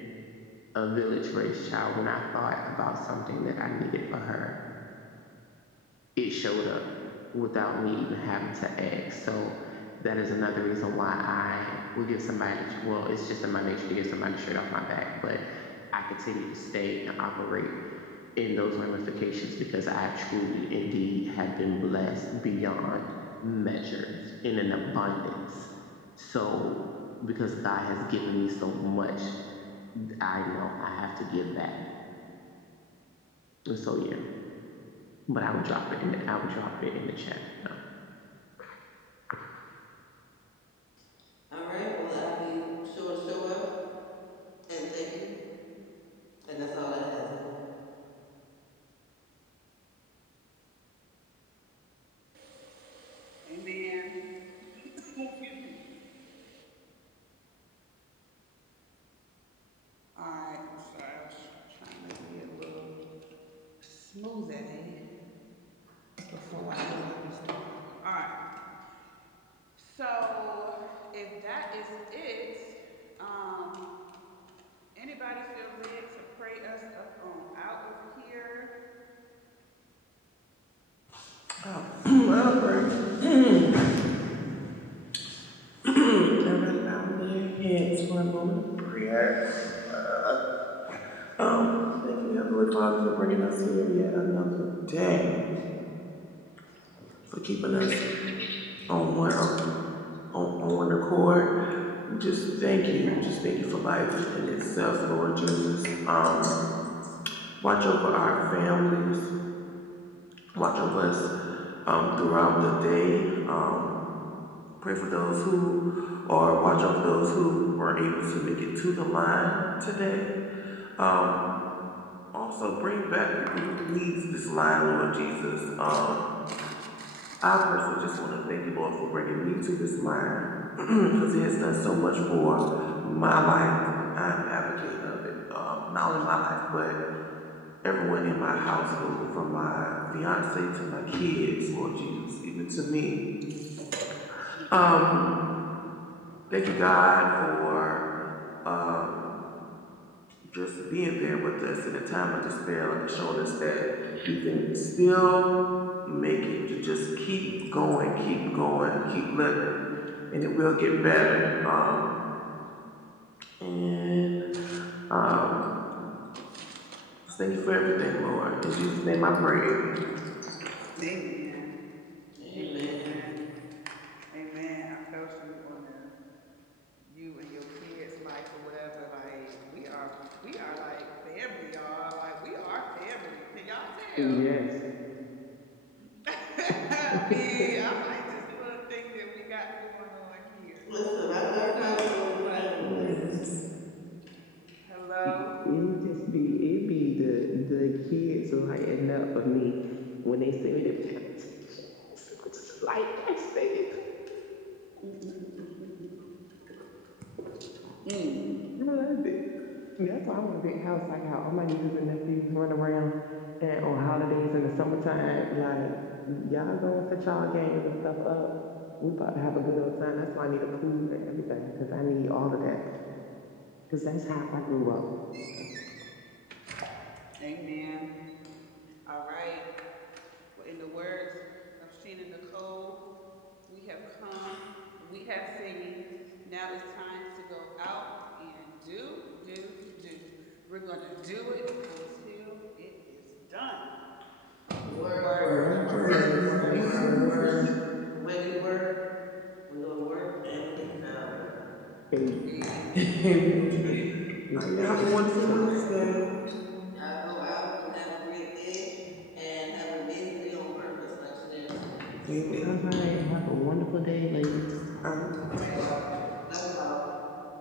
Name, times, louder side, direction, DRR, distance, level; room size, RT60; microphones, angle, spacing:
voice 1, 0.7-4.5 6.2-6.8 7.3-18.1 18.4-23.1 23.4-25.7 26.2-26.8 27.2-29.3 29.9-31.7 33.6-34.3 35.3-37.8 38.6-38.8 39.3-39.5 184.2-184.7 187.1-187.7 195.3-195.4 195.7-201.1 201.4-204.7 208.8-209.5 210.0-216.0 216.3-218.5 219.0-222.8 223.9-225.0 245.5-245.8 246.1-247.7 252.1-252.5 253.0-253.1 253.9-254.0 254.5-254.6 255.0-255.1 255.5-255.6 256.0-256.1 262.6-264.7, left 4 dB, 65° left, 4 dB, 0.3 m, -30 dB
voice 2, 41.5-43.6 44.7-45.4 46.5-47.6 172.4-173.2 190.8-193.1 234.3-234.6 244.9-246.1 246.8-247.6 248.1-248.9 249.7-251.7 252.7-252.8 255.5-256.2 256.9-258.9 259.4-262.2 264.7-264.8 265.4-267.2, left 1 dB, 85° left, -3 dB, 1.1 m, -33 dB
voice 3, 52.3-56.6 60.2-62.9 63.8-65.0 65.9-68.3 69.8-72.9 73.2-73.9 75.0-78.7 98.1-98.3 99.6-99.7 103.1-103.2 104.5-104.7 105.8-106.0 123.5-123.7 125.8-126.0 126.5-127.6 130.8-131.0 143.5-144.3 144.5-144.7 146.3-146.7 154.2-154.4 157.2-157.4 164.5-164.8 166.3-167.3 168.7-169.0 169.9-171.7 172.5-176.1 177.0-184.4 186.0-190.8 191.6-192.1 192.4-192.7 194.6-195.6 204.9-206.3 206.6-206.9 207.4-208.4 223.8-223.9 225.3-226.2 226.5-226.9 227.3-228.1 229.0-229.7 230.1-231.3 231.8-233.0 233.7-234.6 235.0-236.0 236.5-238.1 238.4-240.2 240.7-243.8 244.7-244.8 245.2-247.1 251.9-252.1 252.5-253.2 254.3-254.6 255.4-255.6 259.1-259.3 265.5-265.8, right 2 dB, 45° right, 3 dB, 0.5 m, -38 dB
voice 4, 81.1-84.4 85.1-85.5 85.8-90.4 90.9-95.6 97.0-98.5 98.8-99.5 100.3-106.6 107.2-107.3 107.6-109.3 110.5-114.0 114.8-121.4 122.3-126.2 127.4-130.5 130.8-137.0 137.8-143.2 144.7-145.4 146.5-148.0 148.4-149.5 150.5-153.8 154.3-155.5 156.0-162.2 163.6-165.6 167.3-170.0 192.8-193.4 245.9-247.7 252.9-254.0 254.5-256.4 262.3-262.8 265.0-265.6, equal, 10° left, -1 dB, 0.6 m, -26 dB
6.4 x 5.9 x 3.5 m, 2.7 s
head